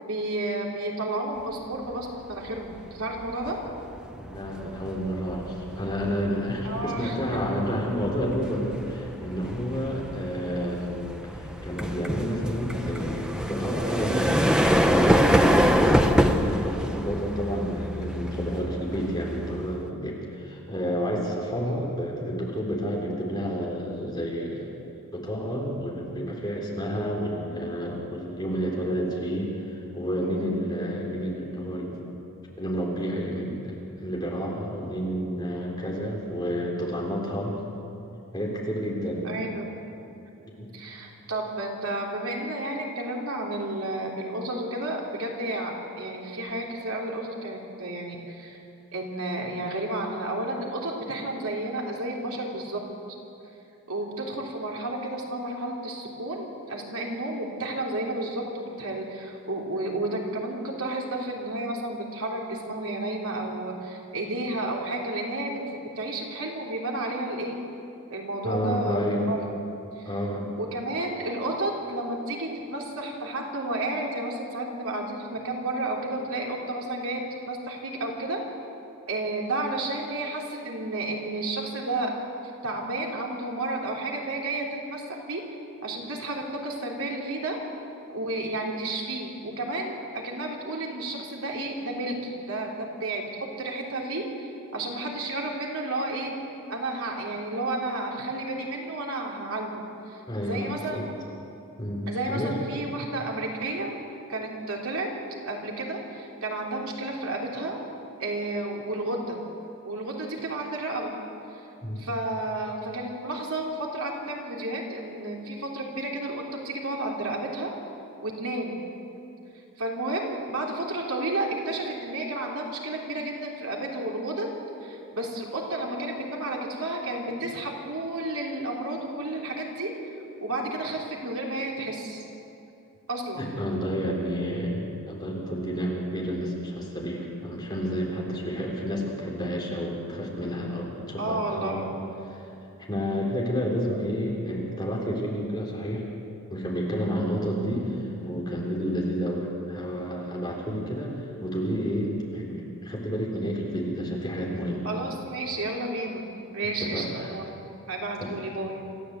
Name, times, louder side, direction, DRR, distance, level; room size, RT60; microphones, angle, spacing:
voice 1, 0.0-3.6 6.6-7.4 30.2-30.5 39.2-39.7 40.7-48.6 48.9-52.8 53.9-67.6 68.1-69.5 70.0-70.1 70.6-77.2 77.5-78.4 79.1-82.1 82.6-85.4 85.8-87.6 88.1-90.0 90.2-94.5 94.7-96.3 96.7-99.7 100.1-101.1 102.1-104.0 104.3-105.1 105.4-107.7 108.2-109.4 109.8-111.1 112.0-117.7 118.2-118.8 119.8-124.5 124.8-129.9 130.4-132.3 133.1-133.5 141.2-141.8 154.8-156.3 156.5-157.4 157.9-158.8, right 2 dB, 75° right, -1 dB, 3.5 m, -31 dB
Tram pass away, 2.5-2.8 3.2-19.9, equal, 5° right, 0.9 m, -26 dB
voice 2, 4.1-14.4 14.9-32.0 32.6-33.7 34.0-37.6 38.3-39.4 40.4-40.7 68.4-69.3 70.1-70.5 100.3-101.1 101.8-102.6 111.8-112.0 133.4-141.9 142.2-142.4 142.9-146.0 146.5-154.9 156.8-157.3 158.2-158.3, equal, 20° left, -2 dB, 4.0 m, -30 dB
27.0 x 14.0 x 8.3 m, 2.7 s
head